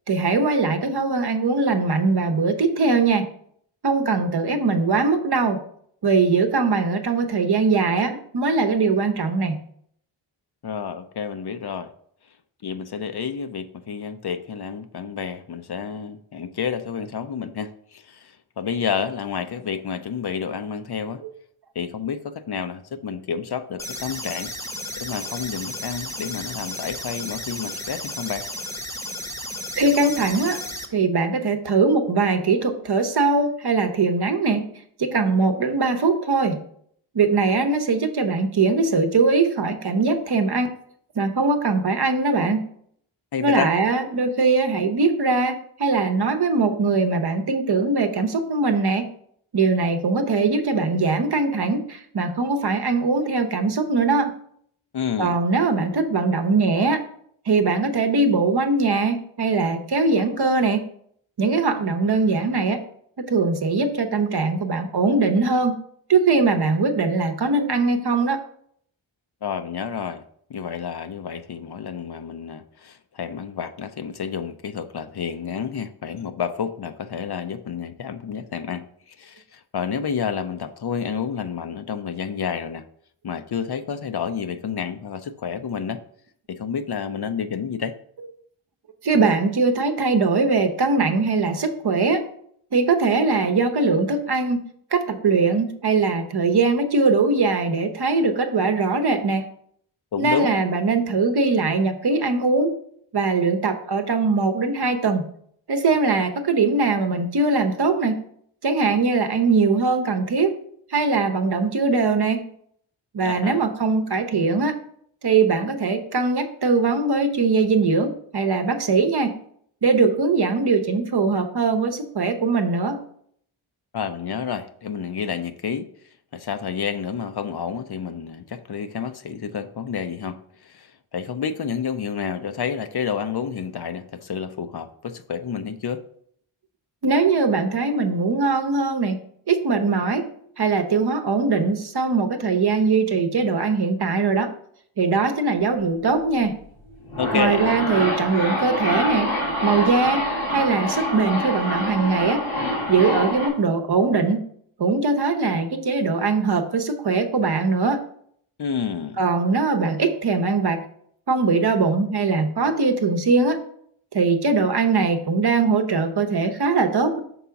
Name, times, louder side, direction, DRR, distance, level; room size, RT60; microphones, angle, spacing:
voice 1, 0.1-3.3 3.8-5.6 6.0-9.6 29.8-30.6 30.9-34.7 35.0-36.6 37.1-40.7 41.1-42.7 43.4-49.1 49.5-54.3 55.2-57.0 57.5-60.9 61.4-62.8 63.3-65.8 66.1-68.4 89.0-92.2 92.7-99.5 100.2-102.8 103.1-105.3 105.7-108.2 108.6-110.6 110.9-112.5 113.1-114.8 115.2-119.4 119.8-123.0 137.0-139.2 139.5-140.3 140.6-144.5 145.0-146.6 147.3-149.4 149.6-152.5 152.9-154.5 154.8-158.1 159.2-160.8 161.3-163.6 164.1-167.2, right 4 dB, 55° right, 7 dB, 0.9 m, -21 dB
voice 2, 10.6-11.9 12.6-21.2 21.7-24.5 25.0-28.4 43.3-43.7 54.9-55.4 69.4-70.2 70.5-82.9 83.2-86.0 86.5-88.0 100.1-100.5 113.2-113.6 123.9-125.9 126.3-136.0 147.2-147.6 158.6-159.2, left 7 dB, 55° left, 10 dB, 0.6 m, -29 dB
sound 1, 23.8-30.9, left 1 dB, 5° left, 0.9 m, -33 dB
sound 2, 146.9-153.5, left 1 dB, 85° left, 2.2 m, -26 dB
5.5 x 3.6 x 5.7 m, 0.64 s
wide cardioid pair, 65°, 49 cm